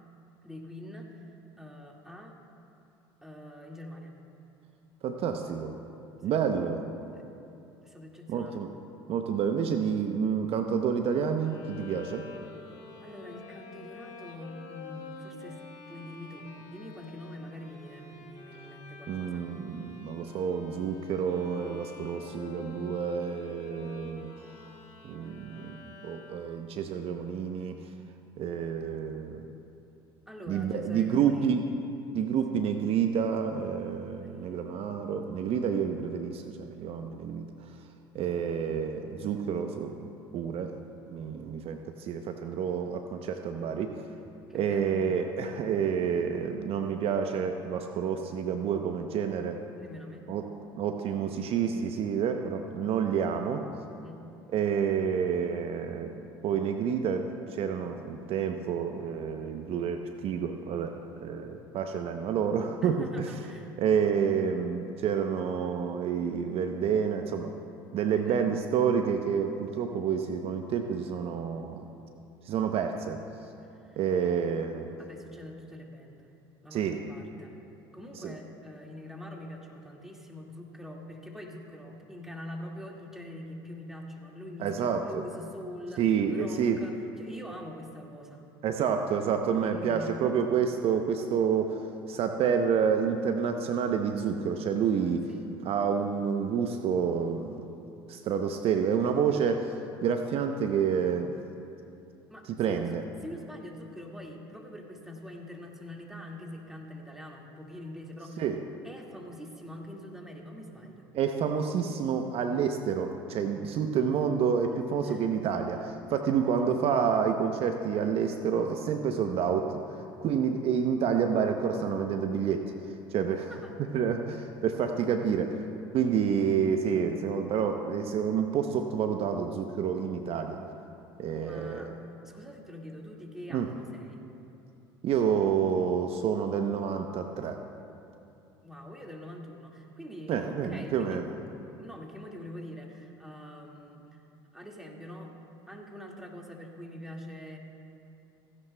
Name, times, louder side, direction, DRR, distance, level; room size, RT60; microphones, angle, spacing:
voice 1, 0.4-1.3 1.6-2.4 3.2-4.2 7.2-7.3 7.8-8.6 13.0-15.6 15.9-19.4 22.0-22.3 30.3-31.6 34.2-34.5 44.5-45.0 49.8-50.2 53.9-54.2 62.8-63.7 68.0-68.6 73.8-74.0 75.0-76.3 76.6-77.6 77.9-88.5 89.6-90.1 95.3-95.4 102.3-108.5 108.8-111.1 115.0-115.3 116.2-116.3 123.5-123.7 131.4-131.9 132.2-134.2 138.6-141.2 141.7-144.2 144.5-145.3 145.7-147.6, left 1 dB, 5° right, 0 dB, 2.0 m, -44 dB
voice 2, 5.0-5.8 6.2-6.9 8.3-8.7 9.1-12.3 19.1-24.3 25.0-27.8 28.4-29.5 30.5-31.8 32.1-37.5 38.1-40.7 41.1-44.1 44.5-49.6 50.3-50.4 50.7-53.6 54.5-56.1 56.4-60.9 61.2-63.3 63.8-67.5 67.9-71.8 72.4-73.2 74.0-75.0 76.7-77.0 78.2-78.3 84.6-85.0 86.0-86.8 88.6-95.3 95.6-97.6 98.1-101.3 102.6-103.0 108.4-108.6 111.1-119.8 120.2-122.7 123.1-123.5 123.9-125.6 125.9-130.6 131.2-131.9 133.5-133.7 135.0-137.6 140.3-141.3, right 7 dB, 50° right, 5 dB, 0.7 m, -29 dB
Bowed string instrument, 11.4-26.7, left 3 dB, 65° left, 1.9 m, -48 dB
16.5 x 16.0 x 2.2 m, 2.8 s
hypercardioid pair, 70°, 13 cm